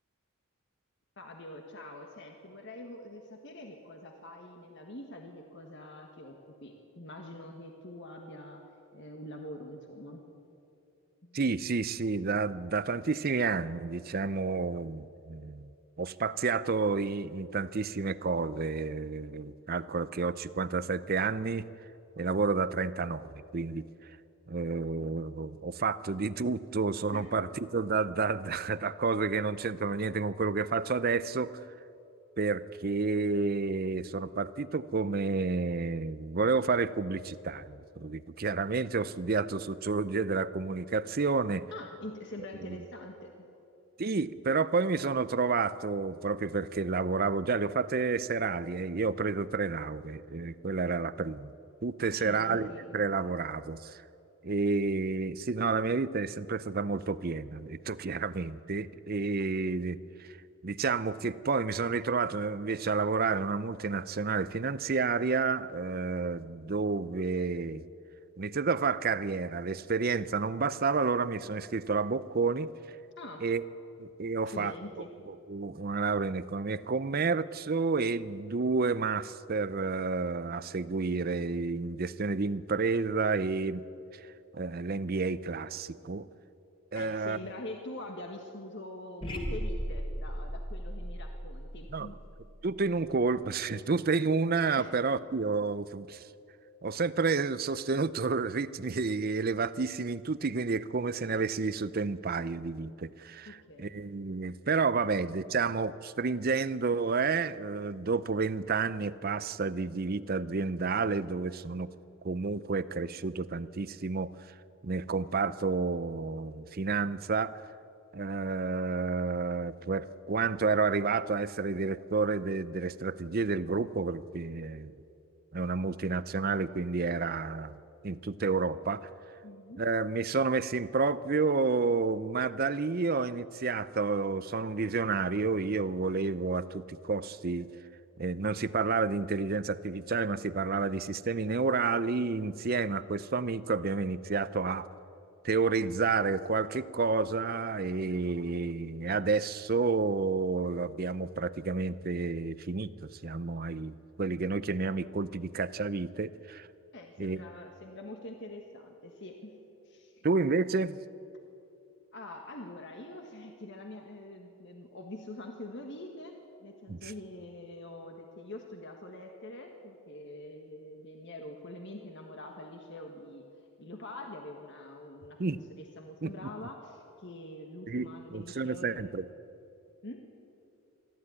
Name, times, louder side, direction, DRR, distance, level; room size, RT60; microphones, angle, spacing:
voice 1, 1.2-10.2 11.2-11.5 27.1-27.2 41.7-43.3 52.0-52.9 73.2-73.4 74.5-75.1 86.9-92.2 94.8-94.9 103.4-103.9 129.4-129.8 156.9-159.6 159.8-160.2 162.1-173.4 173.8-175.4 175.7-179.0 180.0-180.2, left 1 dB, 55° left, 3 dB, 1.7 m, -45 dB
voice 2, 11.3-15.7 16.0-21.6 22.2-23.8 24.5-31.5 32.4-41.6 42.7-42.8 44.0-51.5 51.8-52.7 52.9-54.0 54.4-60.0 60.3-60.4 60.6-67.8 68.4-72.7 73.4-73.6 74.0-74.7 75.3-83.8 84.5-86.3 86.9-87.4 91.9-92.1 92.6-96.2 96.8-111.9 112.2-114.3 114.8-117.6 118.1-124.9 125.5-127.7 128.0-129.1 129.8-137.7 138.2-144.9 145.4-156.7 157.2-157.4 160.2-161.0 166.9-167.1 175.4-175.6 176.2-176.5 177.9-179.2, right 4 dB, 45° right, 16 dB, 0.6 m, -30 dB
sound 1, 89.2-93.3, equal, 25° left, 2.8 m, -37 dB
23.0 x 14.5 x 9.7 m, 2.7 s
head